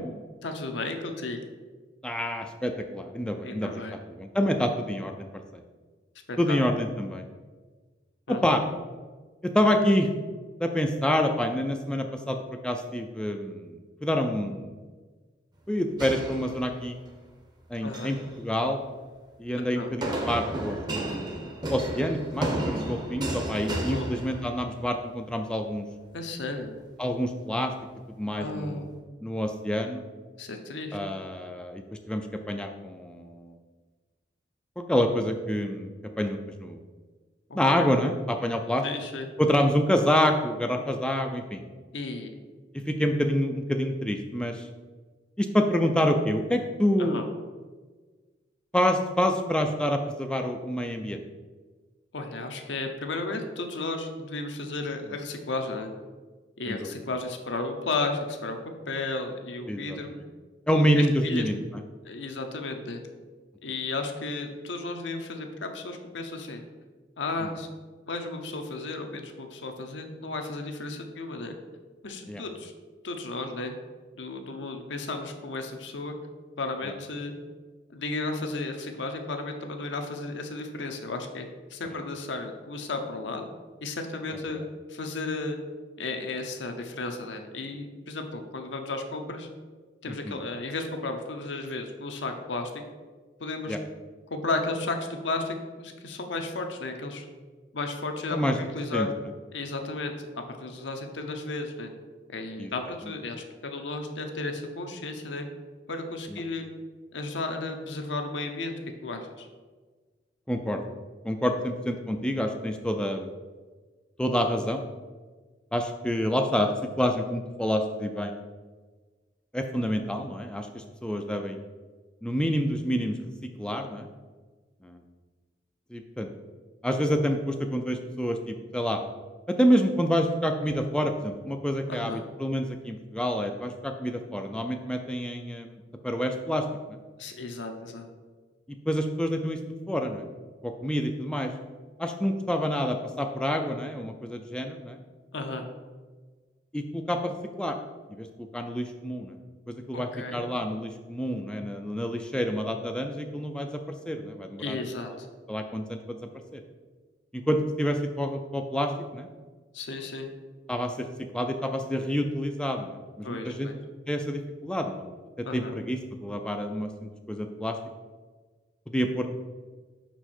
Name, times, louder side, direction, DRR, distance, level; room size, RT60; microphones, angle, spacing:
voice 1, 0.4-1.4 3.4-4.0 6.3-6.6 8.3-8.6 17.8-18.2 19.8-19.9 23.7-24.1 26.1-26.8 28.4-28.9 30.4-31.0 37.5-37.9 38.8-39.3 41.9-42.4 47.0-47.2 52.1-55.9 56.6-58.6 58.9-60.1 60.7-61.5 62.0-63.0 63.6-66.6 67.2-67.7 68.1-71.5 72.0-72.7 73.0-73.7 74.1-76.1 76.6-77.3 77.9-83.5 83.8-84.6 84.9-85.6 86.0-89.5 90.0-92.8 93.4-93.8 94.3-97.3 97.7-99.1 99.5-100.1 100.6-101.9 102.3-105.5 105.9-106.7 107.1-108.7 109.0-109.5 131.9-132.2 137.2-138.1 145.3-145.6 149.9-150.4 154.6-155.3 159.7-160.3 163.2-163.8 165.4-165.7, left 3 dB, 80° left, 5 dB, 0.7 m, -34 dB
voice 2, 2.0-3.8 4.2-5.3 5.5-5.6 6.4-7.2 8.3-8.6 9.4-10.1 10.6-14.8 15.7-17.0 17.7-18.8 19.4-25.9 27.0-27.7 28.2-28.9 29.2-30.0 30.9-33.5 34.8-36.8 37.5-38.8 39.4-41.6 42.7-44.7 45.4-47.2 48.7-51.2 56.7-56.9 59.7-60.2 60.7-61.6 72.3-72.4 84.5-84.6 90.3-90.4 93.7-93.8 98.3-98.6 98.9-99.1 102.6-102.7 106.3-106.4 110.5-110.8 111.2-113.3 114.2-114.8 115.7-116.7 117.0-118.3 119.5-121.6 122.2-123.2 123.6-124.1 124.8-125.0 125.9-126.3 126.8-129.0 129.5-136.6 138.9-139.6 139.9-140.3 140.6-141.5 142.0-145.0 146.7-147.8 148.1-149.3 149.7-153.8 154.1-154.8 155.5-156.2 156.5-156.6 157.3-159.3 160.7-161.1 161.3-163.7 164.1-165.1 165.5-167.8 168.9-169.3, equal, 5° left, 4 dB, 0.3 m, -28 dB
sound 1, 16.0-17.1 17.8-18.2 20.0-24.8, right 1 dB, 25° right, 0.7 m, -32 dB
5.5 x 4.6 x 4.3 m, 1.4 s
head